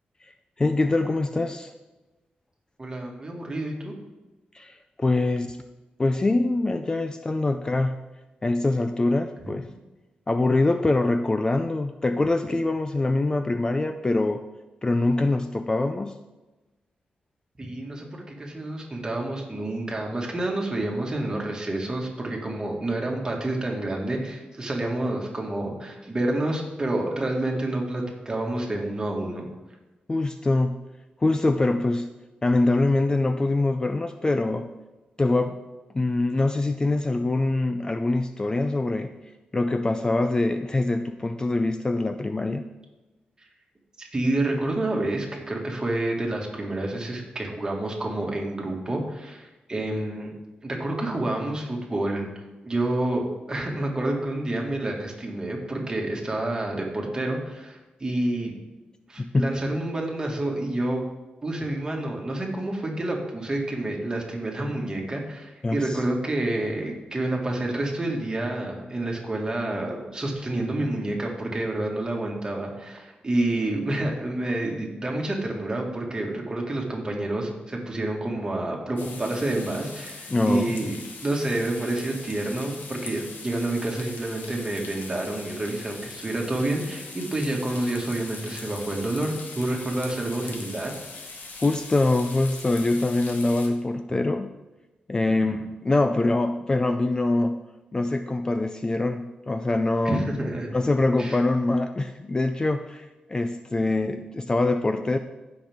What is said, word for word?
Hey, ¿qué tal? ¿Cómo estás? Hola, muy aburrido, ¿y tú? Pues, pues sí, ya estando acá a estas alturas, pues aburrido, pero recordando. ¿Te acuerdas que íbamos en la misma primaria, pero, pero nunca nos topábamos? Sí, no sé por qué casi no nos juntábamos nunca. Más que nada nos veíamos en los recesos, porque como no era un patio tan grande, se salíamos como vernos, pero realmente no platicábamos de uno a uno. Justo, justo, pero pues lamentablemente no pudimos vernos, pero te voy a, mm, no sé si tienes algún, alguna historia sobre lo que pasabas de, desde tu punto de vista de la primaria. Sí, recuerdo una vez que creo que fue de las primeras veces que jugamos como en grupo. Em, recuerdo que jugábamos fútbol. Yo me acuerdo que un día me lastimé porque estaba de portero y lanzaron un balonazo y yo puse mi mano. No sé cómo fue que la puse, que me lastimé la muñeca. Y Yes. recuerdo que, que me la pasé el resto del día en la escuela sosteniendo mi muñeca porque de verdad no la aguantaba. Y me di- da mucha ternura porque recuerdo que los compañeros se pusieron como a preocuparse de más. No. Y no sé, me pareció tierno porque llegando a mi casa simplemente me vendaron y revisaron que estuviera todo bien. Y pues ya con los días obviamente se bajó el dolor. ¿Tú recuerdas algo similar? Justo, justo, yo también andaba de portero. Em, no, pero, pero a mí no, no se compadecieron, o sea, no, no se preocuparon más. De hecho, este, estaba de portero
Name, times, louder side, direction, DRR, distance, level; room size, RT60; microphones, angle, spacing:
voice 1, 0.6-1.7 4.5-5.6 6.0-7.9 8.4-9.7 10.3-14.4 14.8-16.3 30.1-30.8 31.2-32.1 32.4-34.7 35.2-35.6 35.9-39.1 39.5-42.6 59.2-59.5 65.6-66.0 80.3-80.9 91.6-94.5 95.1-97.6 97.9-100.2 100.7-105.2, left 2 dB, 25° left, 8 dB, 0.4 m, -24 dB
voice 2, 2.8-3.9 9.4-9.5 17.6-29.5 44.0-50.3 50.6-58.5 59.1-61.0 61.4-90.9 95.3-95.6 100.0-100.7 101.2-101.4, right 1 dB, 25° right, 0 dB, 2.0 m, -28 dB
sound 1, 79.0-93.7, left 3 dB, 80° left, 1.7 m, -41 dB
15.5 x 6.0 x 3.6 m, 1.1 s
wide cardioid pair, 110°, 3 cm